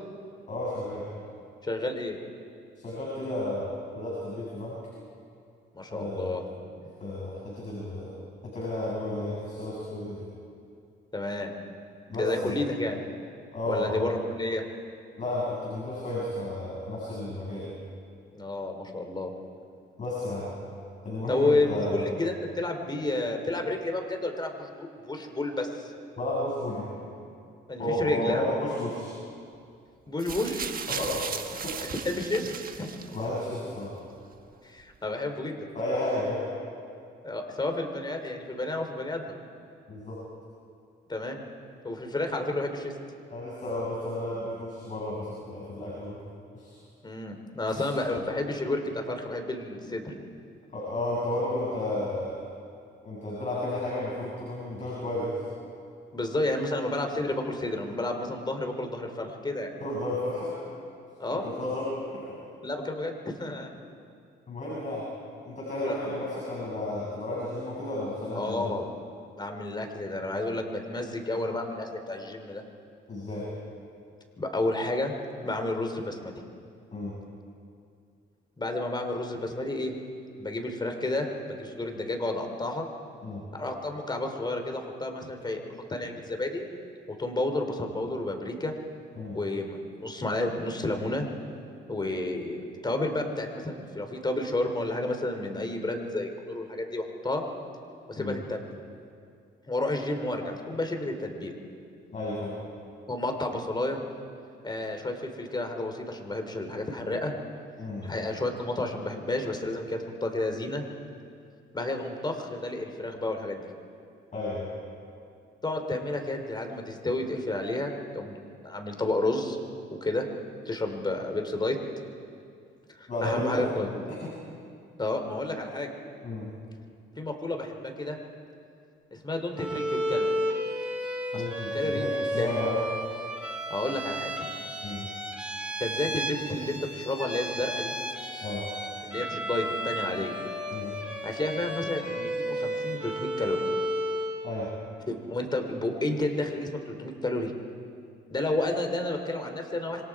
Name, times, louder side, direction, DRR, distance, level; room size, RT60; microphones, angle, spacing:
voice 1, 0.5-1.1 2.8-4.8 5.9-6.4 7.0-8.1 8.4-10.3 12.1-12.6 13.5-14.0 15.2-17.7 20.0-20.5 21.0-22.0 26.2-27.0 27.8-29.1 30.9-31.8 33.1-33.9 35.8-36.5 39.9-40.2 43.3-46.2 46.5-46.7 47.7-47.9 50.7-52.4 53.0-55.4 59.8-60.6 61.3-62.4 64.5-65.1 65.4-68.8 73.1-73.5 76.9-77.1 79.4-79.5 81.9-82.0 83.2-83.4 89.1-89.4 98.2-98.4 102.1-102.5 107.8-108.1 114.3-114.7 123.1-123.7 124.2-124.3 126.2-126.5 131.3-132.8 134.8-135.1 138.4-138.7 140.7-140.9 144.4-144.7, left 1 dB, 40° left, -5 dB, 7.0 m, -32 dB
voice 2, 1.6-2.2 5.7-6.4 11.1-11.5 12.1-13.0 13.7-14.6 18.3-19.3 21.3-25.7 27.7-28.4 30.1-30.7 31.8-32.5 32.8-32.9 34.6-35.7 37.2-39.3 41.1-41.4 41.8-42.9 47.0-50.2 56.1-59.7 61.2-61.5 62.6-63.7 65.8-66.1 68.3-68.8 69.4-72.6 74.4-75.1 75.4-76.3 78.6-80.0 80.4-82.9 83.5-86.6 87.1-88.7 89.3-91.3 91.9-97.4 98.1-98.7 99.7-101.5 103.1-104.0 104.6-107.3 108.0-110.9 111.7-113.6 115.6-118.4 118.6-119.6 119.9-120.3 120.7-121.8 123.0-123.9 125.0-125.9 127.2-128.2 129.1-130.3 131.3-131.4 131.7-132.5 133.7-134.5 135.8-137.9 139.0-140.3 141.2-143.7 145.1-147.5 148.3-150.0, left 2 dB, 20° left, 4 dB, 3.4 m, -31 dB
sound 1, 30.2-33.4 34.3-34.4, right 6 dB, 45° right, 1.4 m, -36 dB
Bowed string instrument, 129.6-144.4, equal, 5° right, 3.6 m, -33 dB
27.0 x 25.0 x 4.9 m, 2.4 s
cardioid pair, 90°, 20 cm